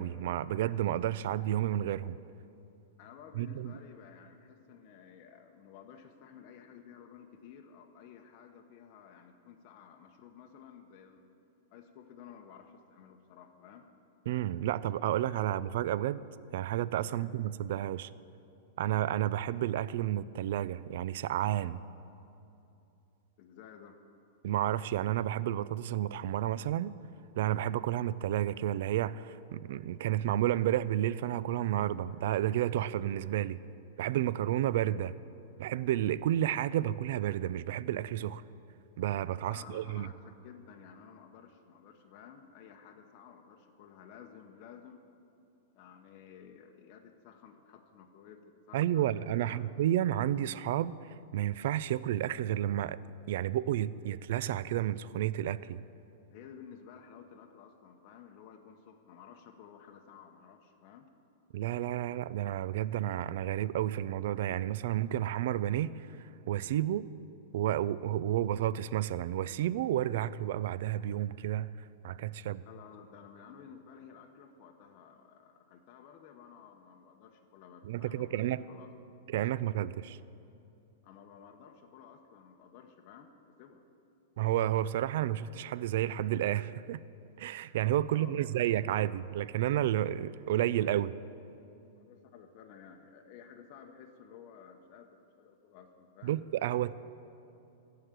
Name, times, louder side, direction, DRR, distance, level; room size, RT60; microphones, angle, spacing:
voice 1, 0.0-2.2 3.4-3.7 14.3-16.2 16.5-18.1 18.8-21.8 24.4-26.9 27.4-33.6 34.0-35.1 35.6-38.4 39.0-40.1 48.7-50.9 51.3-53.0 53.3-55.8 61.5-66.1 66.5-67.1 67.5-71.7 72.0-72.6 77.9-78.6 79.3-80.2 84.4-87.0 87.4-91.2 96.2-96.9, right 12 dB, 65° right, 17 dB, 0.3 m, -31 dB
voice 2, 3.0-11.3 11.7-13.9 17.1-17.3 23.4-24.0 39.5-45.0 45.7-49.7 56.3-61.1 72.6-78.9 81.0-83.8 88.1-88.6 91.9-96.4, left 7 dB, 40° left, 3 dB, 0.8 m, -53 dB
14.5 x 4.8 x 9.0 m, 2.8 s
supercardioid pair, 150°, 0 cm